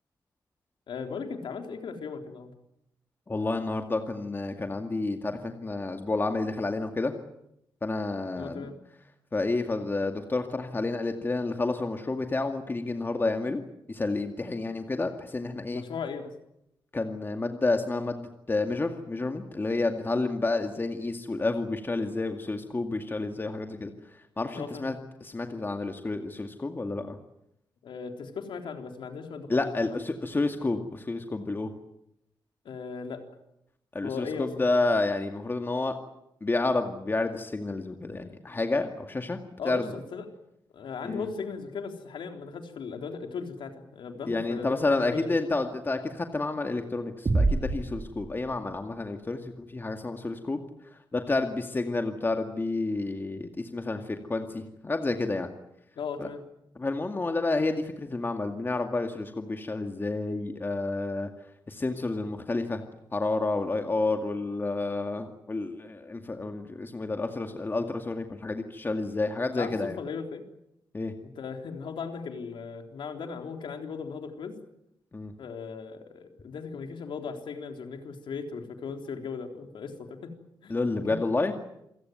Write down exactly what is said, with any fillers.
أه بقول لك انت عملت ايه كده في يومك النهارده؟ والله النهارده كان كان عندي، تعرف احنا الاسبوع العملي داخل علينا وكده. اه فانا تمام. فايه فالدكتور اقترحت علينا، قالت لنا اللي خلص المشروع بتاعه ممكن يجي النهارده يعمله، يسلي يمتحن يعني وكده، بحيث ان احنا ايه. مشروع ايه اصلا؟ كان ماده اسمها ماده ميجر ميجرمنت، اللي هي بنتعلم بقى ازاي نقيس، والافو بيشتغل ازاي، والسلسكوب بيشتغل ازاي، وحاجات زي كده. معرفش اه انت فاهم. سمعت سمعت عن الاسلسكوب ولا لا؟ أه التسكوب سمعت عنه بس ما عندناش ماده خالص لا، اسمها اسمه. الاسلسكوب اسلسكوب بالاو. أه لا. هو ايه الاسلسكوب اصلا؟ ده يعني المفروض ان هو بيعرض بيعرض السيجنالز وكده، يعني حاجه او شاشه اه قشطه بتعرض. تصدق. أه عندي برضه مم. سيجنالز وكده بس حاليا ما دخلتش في الادوات التولز بتاعتها، أه باخده يعني في انت الادوات مثلا اكيد النظريه. انت قلت- انت اكيد خدت معمل الكترونكس، فاكيد ده فيه اسلسكوب. اي معمل عامه الكترونكس بيكون فيه حاجه اسمها اسلسكوب. ده بتعرض بيه السيجنال، وبتعرض بيه تقيس مثلا فريكوانسي، حاجات زي كده يعني. اه اه ف... تمام. فالمهم هو ده بقى، هي دي فكره المعمل. بنعرف بقى الاسلسكوب بيشتغل ازاي، آه السنسورز المختلفه، الحراره والاي ار وال وال الانف- وال- اسمه ايه ده، الالترا الالتراسونيك، والحاجات دي بتشتغل ازاي، حاجات انت زي عارف كده الصدفه يعني. الغريبه في ايه؟ ايه. انت النهارده عندك المعمل ده، انا عموما كان عندي برضه النهارده كويز. مم. داتا كوميونيكيشن برضه على السيجنالز والنيكوست ريت والفريكونسي والجو ده، فقشطه تمام. لول بجد والله.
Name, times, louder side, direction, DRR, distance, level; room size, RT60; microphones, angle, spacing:
voice 1, 0.9-2.5 8.3-8.7 15.7-16.3 24.5-24.8 27.8-30.0 32.7-33.2 34.0-34.7 39.6-40.3 40.7-45.5 56.0-56.4 69.6-70.4 71.4-74.5 75.4-80.3 80.6-81.2, left 5 dB, 85° left, 5 dB, 3.7 m, -37 dB
voice 2, 3.3-7.1 7.8-8.7 9.3-13.6 13.9-15.8 16.9-23.9 24.4-25.0 25.2-27.2 29.5-31.7 33.9-35.9 36.4-39.4 39.6-39.9 41.0-41.2 44.3-50.6 51.1-55.5 56.2-56.3 56.8-61.3 61.7-62.8 63.1-70.0 70.9-71.1 75.1-75.3 80.7-81.5, left 3 dB, 25° left, 5 dB, 2.2 m, -30 dB
Cinematic impact, 47.2-49.0, right 3 dB, 40° right, 3.4 m, -27 dB
28.0 x 17.5 x 9.3 m, 0.80 s
wide cardioid pair, 105°, 8 cm